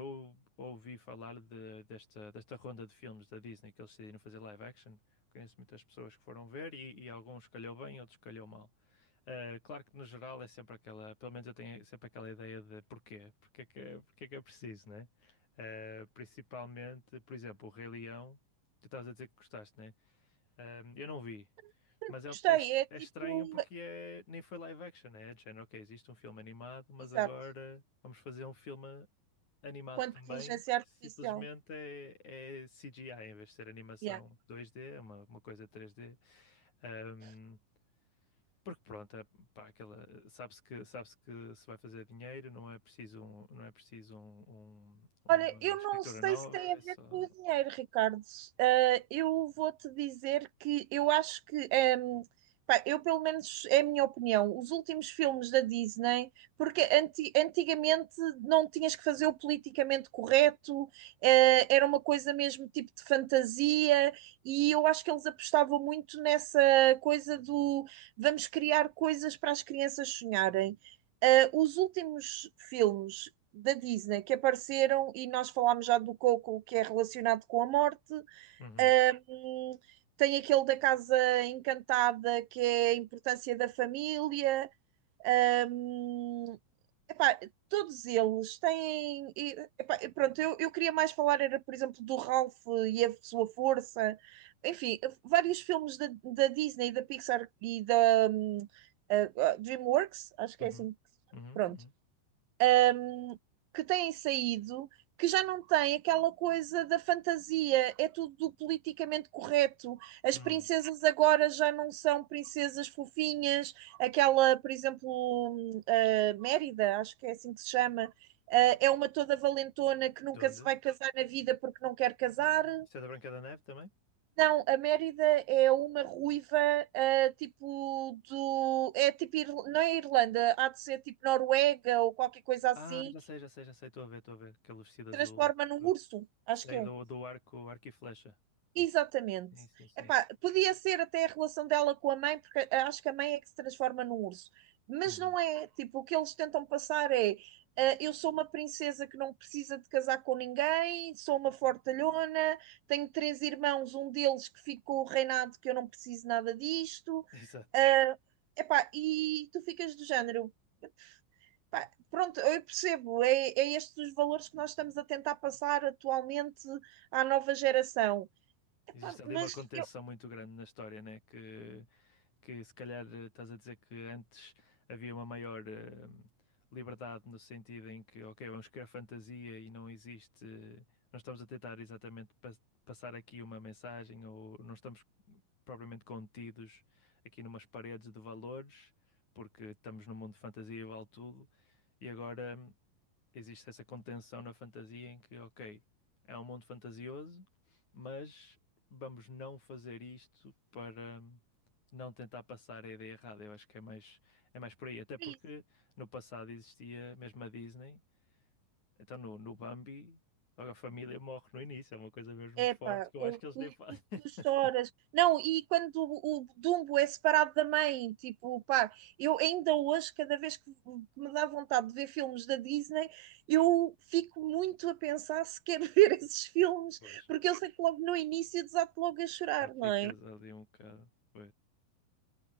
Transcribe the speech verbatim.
Eu ouvi falar de, desta, desta ronda de filmes da Disney que eles decidiram fazer live action. Conheço muitas pessoas que foram ver e, e alguns calhou bem, outros calhou mal. Uh, claro que no geral é sempre aquela, pelo menos eu tenho sempre aquela ideia de porquê, porque é que, porque é, que é preciso, né? Uh, principalmente, por exemplo, o Rei Leão, tu estás a dizer que gostaste, né? Uh, eu não vi, mas é, Gostei, é, é, é tipo... estranho porque é, nem foi live action, né? É de género, ok, existe um filme animado, mas Exato. agora vamos fazer um filme animado Quanto também, simplesmente é, é C G I em vez de ser animação yeah. dois D, é uma, uma coisa três D. Um, porque pronto, é, pá, aquela, sabe-se que, sabe-se que se vai fazer dinheiro, não é preciso um... Não é preciso um, um Olha, eu não sei nova, se tem a ver é só... com o dinheiro, Ricardo. Uh, eu vou-te dizer que eu acho que... Um, pá, eu, pelo menos, é a minha opinião. Os últimos filmes da Disney, porque anti, antigamente não tinhas que fazer o politicamente correto, uh, era uma coisa mesmo tipo de fantasia, e eu acho que eles apostavam muito nessa coisa do vamos criar coisas para as crianças sonharem. Uh, os últimos filmes da Disney que apareceram, e nós falámos já do Coco, que é relacionado com a morte, uhum. um, tem aquele da Casa Encantada, que é a importância da família. Um, epá, todos eles têm... Epá, pronto, eu, eu queria mais falar, era, por exemplo, do Ralph e a Sua Força. Enfim, vários filmes da, da Disney, da Pixar e da um, uh, DreamWorks, acho que é assim que se chama, uhum. pronto, um, que têm saído... que já não tem aquela coisa da fantasia, é tudo politicamente correto. As princesas agora já não são princesas fofinhas, aquela, por exemplo, uh, Mérida, acho que é assim que se chama, uh, é uma toda valentona que nunca Tudo. se vai casar na vida porque não quer casar. Isso é da Branca da Neve também? Não, a Mérida é uma ruiva, uh, tipo do... É tipo, não é Irlanda, há de ser tipo Noruega ou qualquer coisa assim. Ah, já sei, já sei, já sei, estou a ver, estou a ver. Aquele vestido Transforma azul, num urso, acho que é. Do, do arco, arco e flecha. Exatamente. Sim, sim, sim. Epá, podia ser até a relação dela com a mãe, porque acho que a mãe é que se transforma num urso. Mas não é, tipo, o que eles tentam passar é... Uh, eu sou uma princesa que não precisa de casar com ninguém, sou uma fortalhona, tenho três irmãos, um deles que ficou reinado, que eu não preciso nada disto. Uh, epá, e tu ficas do género... Epá, pronto, eu percebo, é, é estes os valores que nós estamos a tentar passar atualmente à nova geração. Epá, existe ali uma contenção eu... muito grande na história, né? que, que se calhar estás a dizer que antes havia uma maior... Uh, liberdade no sentido em que, ok, vamos criar fantasia e não existe, não estamos a tentar exatamente passar aqui uma mensagem ou não estamos propriamente contidos aqui numas paredes de valores porque estamos num mundo de fantasia e vale tudo, e agora existe essa contenção na fantasia em que, ok, é um mundo fantasioso, mas vamos não fazer isto para não tentar passar a ideia errada. Eu acho que é mais, é mais por aí, até porque no passado existia mesmo a Disney, então no, no Bambi a família morre no início, é uma coisa mesmo é, forte, pá, que eu acho que eles nem fazem. Choras. Não, e quando o, o Dumbo é separado da mãe, tipo, pá, eu ainda hoje, cada vez que me dá vontade de ver filmes da Disney, eu fico muito a pensar se quero ver esses filmes, pois. Porque eu sei que logo no início desato logo a chorar, não é? Ali um bocado.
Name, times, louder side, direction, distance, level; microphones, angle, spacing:
voice 1, 0.0-5.0 5.3-18.4 18.9-19.9 20.6-21.5 21.9-29.1 29.6-30.6 31.0-37.6 38.7-45.8 46.0-47.3 78.6-78.9 100.6-100.9 101.3-101.9 110.3-110.6 120.3-120.7 122.9-123.9 132.8-135.5 135.8-135.9 136.5-138.4 139.5-140.1 145.1-145.4 157.3-157.9 165.5-165.6 168.9-176.3 176.7-180.8 181.1-182.6 182.9-185.4 185.7-188.9 189.4-192.7 193.3-195.8 196.3-197.5 197.7-198.6 198.9-201.4 201.9-208.0 209.1-210.2 210.6-214.5 227.0-227.3 229.6-231.5, left 3 dB, 55° left, 8.4 m, -47 dB
voice 2, 22.4-22.8 23.2-23.6 27.1-27.3 30.0-30.8 31.2-31.5 34.0-34.2 45.3-52.3 52.7-56.3 56.6-70.8 71.2-78.5 78.8-79.8 80.2-84.7 85.2-86.6 87.1-98.7 99.1-100.9 101.6-101.8 102.6-103.4 103.7-104.9 105.2-118.1 118.5-122.9 124.4-133.1 135.1-136.9 138.8-139.5 140.0-144.4 144.9-147.5 147.8-157.2 157.7-158.2 158.6-160.5 161.7-161.9 162.1-166.8 167.1-168.3 169.0-169.9 205.2-205.3 212.6-213.7 214.5-214.9 215.1-220.6 220.9-230.1, right 15 dB, 80° right, 2.7 m, -30 dB
omnidirectional pair, 4.0 m